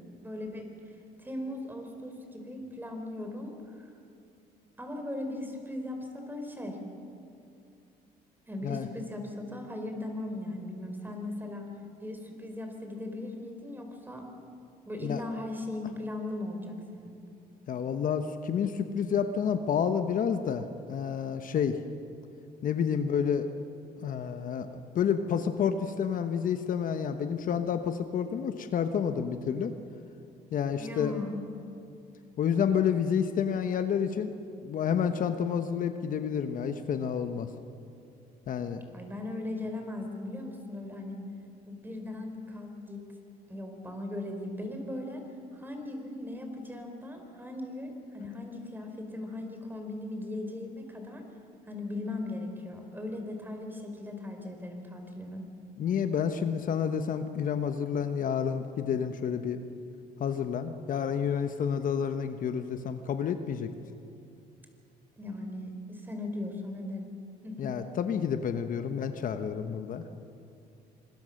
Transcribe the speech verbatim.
Böyle bir Temmuz, Ağustos gibi planlıyorum. Ama böyle bir sürpriz yapsa da şey, yani bir yani, sürpriz yapsa da hayır demem yani, bilmiyorum. Sen mesela bir sürpriz yapsa gidebilir miydin, yoksa böyle illa ya, her şeyin planlı mı olacak senin? Ya vallahi kimin sürpriz yaptığına bağlı biraz da ee, şey, ne bileyim böyle ee, böyle pasaport istemeyen, vize istemeyen, yani benim şu anda daha pasaportum yok, çıkartamadım bir türlü. Yani işte Ya. o yüzden böyle vize istemeyen yerler için hemen çantamı hazırlayıp gidebilirim ya, hiç fena olmaz. Yani Ay ben öyle gelemezdim, biliyor musun? Öyle hani birden kalk git. Yok, bana göre değil. Benim böyle hangi gün ne yapacağımdan, hangi gün hani hangi kıyafetimi, hangi kombinimi giyeceğime kadar hani bilmem gerekiyor. Öyle detaylı bir şekilde tercih ederim tatilimi. niye ben şimdi sana desem İrem hazırlan, yarın gidelim, şöyle bir hazırlan, yarın Yunanistan adalarına gidiyoruz desem kabul etmeyecek misin? Yani sen ödüyorsan öderim. Ya tabii ki de ben ödüyorum, ben çağırıyorum burada.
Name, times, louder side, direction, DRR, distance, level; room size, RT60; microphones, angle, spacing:
voice 1, 0.2-3.9 4.8-6.8 8.5-11.7 12.0-14.3 14.9-17.1 30.8-31.4 38.9-41.2 41.7-43.0 43.5-45.2 45.5-51.2 51.7-55.5 65.2-67.1 67.4-67.7, left 2 dB, 10° right, 4 dB, 4.3 m, -38 dB
voice 2, 17.7-21.8 22.6-23.5 24.0-24.7 24.9-29.7 30.5-31.2 32.4-34.3 34.6-37.5 38.5-38.8 55.8-59.6 60.2-63.7 67.6-70.0, left 7 dB, 55° left, 8 dB, 1.2 m, -29 dB
25.5 x 22.0 x 6.6 m, 2.6 s
cardioid pair, 110°, 17 cm